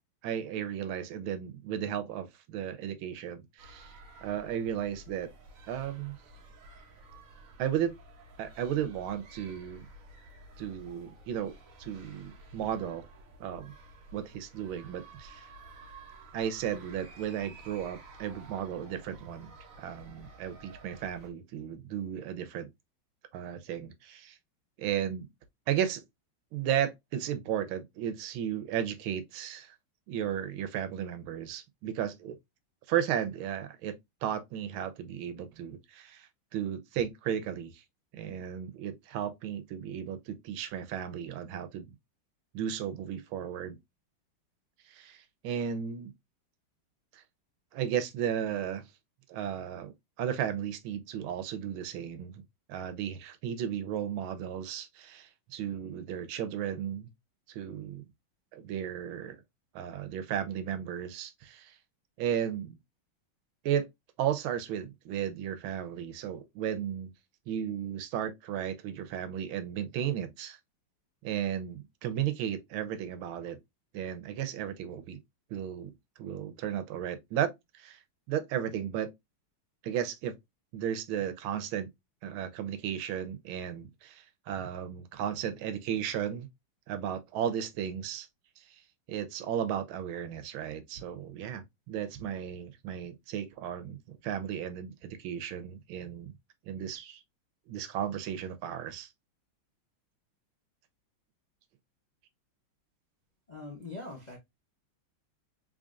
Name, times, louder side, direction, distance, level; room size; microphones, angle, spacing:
voice 1, 0.2-5.3 5.7-6.2 7.6-8.0 8.4-9.9 10.6-11.5 11.8-13.0 13.4-13.7 14.1-15.5 16.3-19.5 19.8-22.7 23.3-24.4 24.8-25.3 25.7-26.0 26.5-29.8 30.1-32.4 32.9-37.8 38.1-41.8 42.5-43.8 44.9-46.1 47.1-47.2 47.7-48.8 49.3-49.9 50.2-52.3 52.7-57.1 57.5-58.1 58.5-59.4 59.7-61.8 62.2-62.8 63.6-63.9 64.2-67.1 67.5-70.6 71.2-73.6 73.9-75.2 75.5-75.9 76.2-78.0 78.3-79.1 79.8-80.4 80.7-81.9 82.2-86.5 86.9-88.3 88.6-88.7 89.1-96.3 96.6-97.2 97.7-99.1, right 9 dB, 85° right, 1.5 m, -34 dB
sound 1, 3.6-21.3, right 2 dB, 55° right, 1.1 m, -52 dB
voice 2, 103.5-104.4, left 3 dB, 50° left, 0.5 m, -42 dB
3.7 x 3.7 x 2.4 m
omnidirectional pair, 2.3 m